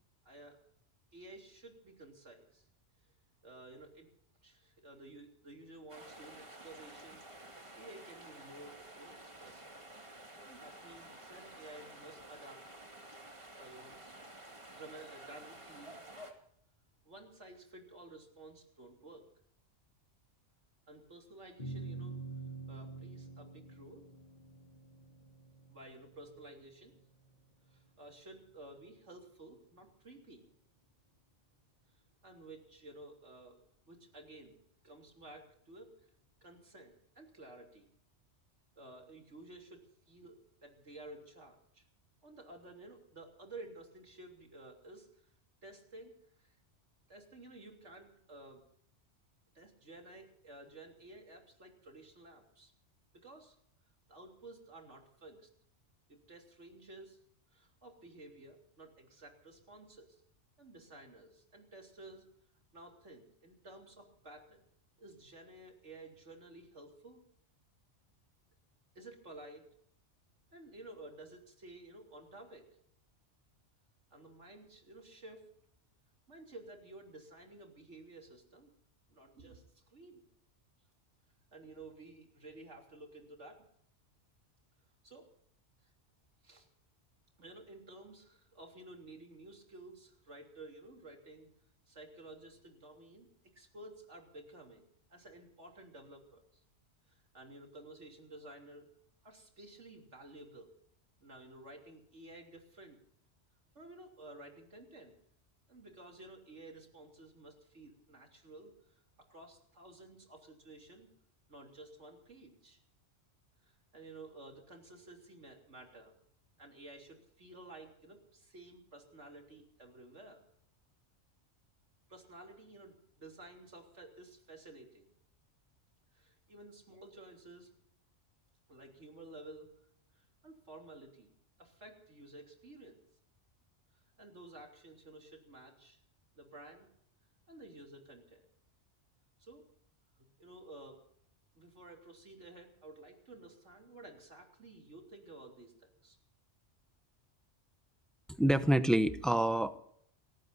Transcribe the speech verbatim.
I, uh, A I should be concise. Uh, you know, it uh, the u- the user wants you know, exploration. A I can be more you know, expressive. That being said, A I must adapt uh, you know, drama- uh, dynamically. One size fit all response don't work. And personalization, you know, uh, plays a big role by you know personalization uh, should uh, be helpful, not creepy, and which you know uh, which again comes back to a consent and clarity. Uh, a user should feel that they are in charge. On the other, you know, the other interesting shift uh, is testing. Testing, you know, you can't uh, test Gen, I, uh, Gen A I apps like traditional apps because the outputs are not fixed. You test ranges of behavior, not exact responses. And designers and testers now think in terms of pattern. Is Gen A I generally helpful? Is it polite? And you know, uh, does it stay you know on topic? And the mind you know shift, mind shift that you are designing a behavior system, not just screen. And you know, we really have to look into that. So you know, in terms of you know needing new skills, writer, you know, writing psychologistic domain experts are becoming as an important developers, and you know, conversation designer are especially valuable now. You know, writing A I different from you know uh, writing content, and because you know A I responses must feel natural across thousands of situations, not just one page. And you know uh, the consistency ma- matter, and A I should feel like you know same personality everywhere. Personality, you know, designs of fa- is fascinating. Even small choices like humor level and formality affect user experience, and those actions you know should match the brand and the user content. So, you know, uh, before I proceed ahead, I would like to understand what exactly you think about these things. Definitely. Uh,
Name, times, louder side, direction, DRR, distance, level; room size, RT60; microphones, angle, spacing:
voice 1, 0.3-0.6 1.1-2.7 3.0-3.1 3.4-4.1 4.4-7.3 7.7-9.7 10.4-12.6 13.6-14.0 14.7-16.0 17.0-19.2 20.9-22.2 22.7-24.1 25.7-26.9 27.7-30.5 32.2-33.6 33.9-34.6 34.8-35.9 36.4-37.9 38.8-41.9 42.2-45.3 45.6-46.1 46.4-46.6 47.1-48.6 49.6-52.7 53.1-53.6 54.1-55.5 56.1-57.2 57.5-60.2 60.6-62.3 62.7-64.6 65.0-67.2 69.0-69.6 70.5-72.6 74.1-75.5 76.3-78.7 79.1-80.2 81.5-83.6 85.0-85.3 86.4-86.7 87.4-91.5 91.9-93.3 93.6-96.4 97.1-98.9 99.2-100.7 101.2-103.0 103.8-105.1 105.7-109.0 109.3-111.1 111.5-112.8 113.6-116.2 116.6-120.4 122.1-125.1 126.1-127.7 128.7-129.7 130.1-131.3 131.6-133.0 133.9-136.0 136.3-136.9 137.5-138.5 139.4-139.6 140.2-141.0 141.5-146.2, right 2 dB, 90° right, 2 dB, 3.7 m, -53 dB
sound 1, 5.9-16.3, right 1 dB, 25° right, 2.4 m, -52 dB
sound 2, 21.6-28.1, right 3 dB, 40° left, 3.4 m, -47 dB
voice 2, 148.3-149.8, right 1 dB, ahead, 11 dB, 0.6 m, -27 dB
29.5 x 15.0 x 2.7 m, 0.69 s
omnidirectional pair, 1.2 m